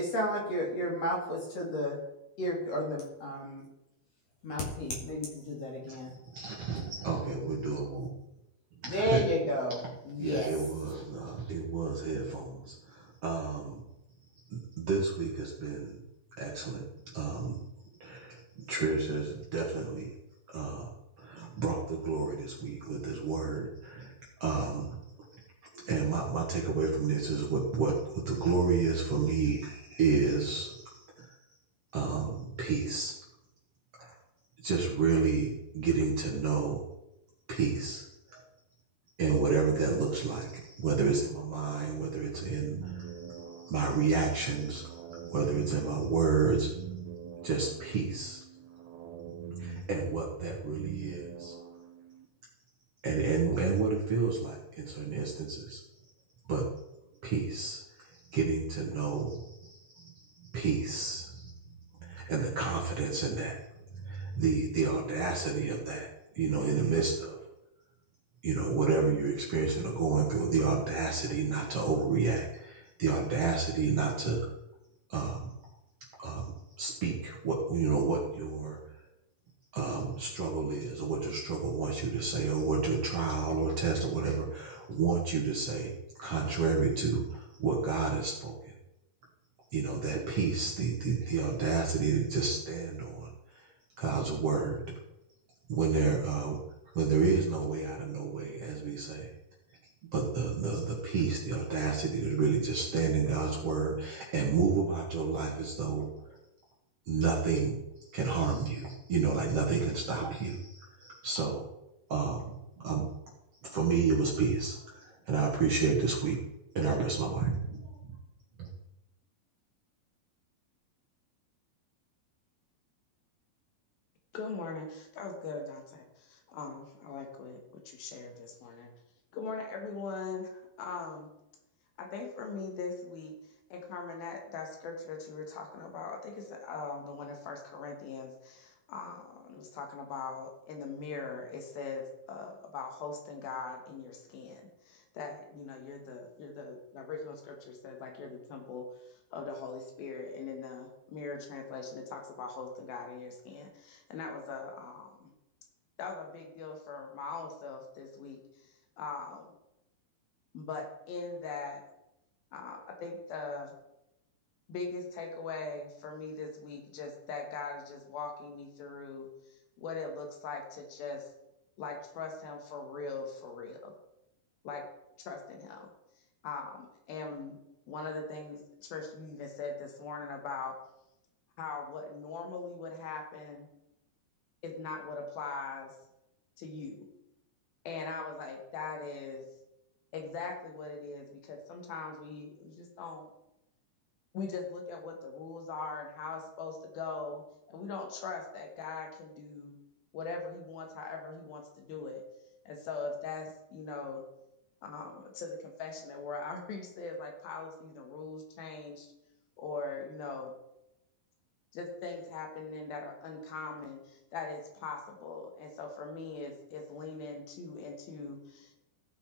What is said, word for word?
It sounded like your, your mouth was to the ear or the um, mouthpiece. Maybe you can do that again. Okay, we'll do it. There you go. Yeah, yes. It was. Uh, it was headphones. Um, this week has been excellent. Um, Trish has definitely uh, brought the glory this week with this word. Um, and my, my takeaway from this is what, what, what the glory is for me is um, peace. Just really getting to know peace and whatever that looks like, whether it's in my mind, whether it's in my reactions, whether it's in my words, just peace and what that really is and, and, and what it feels like in certain instances, but peace, getting to know peace and the confidence in that, the, the audacity of that, you know, in the midst of, you know, whatever you're experiencing or going through, the audacity not to overreact, the audacity not to um, um, speak what, you know, what your um, struggle is or what your struggle wants you to say or what your trial or test or whatever wants you to say, contrary to what God has spoken. You know, that peace, the, the, the audacity to just stand on God's word when there, uh, when there is no way out of no way, as we say, but the, the, the peace, the audacity to really just stand in God's word and move about your life as though nothing can harm you, you know, like nothing can stop you. So, um, um, for me, it was peace, and I appreciate this week, and I rest my mic. Good morning. That was good, Dante. Um, I like what, what you shared this morning. Good morning, everyone. Um, I think for me this week, and Carmen, that, that scripture that you were talking about, I think it's um, the one in First Corinthians. Um, it was talking about in the mirror. It says uh, about hosting God in your skin. That you know you're the you're the, the original scripture says like you're the temple of the Holy Spirit, and in the mirror translation it talks about hosting God in your skin. And that was a um, that was a big deal for my own self this week. Um, but in that, uh, I think the biggest takeaway for me this week, just that God is just walking me through what it looks like to just like trust him for real, for real, like trusting him. Um, and one of the things, Trish, you even said this morning about how what normally would happen is not what applies to you. And I was like, that is exactly what it is, because sometimes we, we just don't, we just look at what the rules are and how it's supposed to go, and we don't trust that God can do whatever he wants, however he wants to do it. And so if that's, you know, um, to the confession that where I reach says like policies and rules changed, or, you know, just things happening that are uncommon, that it's possible. And so for me, it's, it's leaning to into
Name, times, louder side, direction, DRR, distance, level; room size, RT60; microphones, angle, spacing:
voice 1, 0.0-2.0 2.4-3.6 4.4-6.1 8.8-10.5, equal, 45° left, -2 dB, 3.1 m, -32 dB
voice 2, 6.3-8.1 8.8-9.2 10.2-13.8 14.5-16.0 16.4-16.8 17.1-17.6 18.0-20.1 20.5-20.9 21.2-24.1 24.4-25.0 25.3-25.4 25.7-31.3 31.9-33.2 34.0-34.1 34.6-36.8 37.5-38.4 39.2-46.7 47.4-48.4 49.6-51.5 53.0-55.8 56.5-56.6 57.2-61.5 62.0-63.6 63.9-66.1 66.4-67.4 68.4-74.5 75.1-75.5 76.2-76.5 76.8-78.8 79.7-85.9 86.2-88.7 89.7-93.7 94.0-94.8 95.7-96.6 96.9-99.3 100.1-106.4 107.1-107.7 108.1-111.6 112.1-113.1 113.6-116.4 116.7-118.1 118.6-118.7, right 5 dB, 50° right, -2 dB, 2.3 m, -30 dB
sound 1, 42.3-52.3, right 6 dB, 90° right, 3.1 m, -44 dB
voice 3, 124.3-128.9 129.3-131.3 132.0-155.3 156.0-158.4 159.0-159.5 160.5-161.8 162.5-163.7 164.7-169.3 169.8-171.3 171.8-173.9 174.6-174.9 175.3-175.9 176.4-177.6 177.9-180.8 181.6-183.7 184.6-186.0 186.6-187.1 187.8-189.5 190.1-193.3 194.3-197.4 197.7-199.8 200.1-202.2 202.7-204.2 204.8-209.1 209.6-210.5 211.7-218.7, left 4 dB, 80° left, 4 dB, 3.1 m, -41 dB
16.0 x 5.8 x 4.4 m, 0.89 s
omnidirectional pair, 4.3 m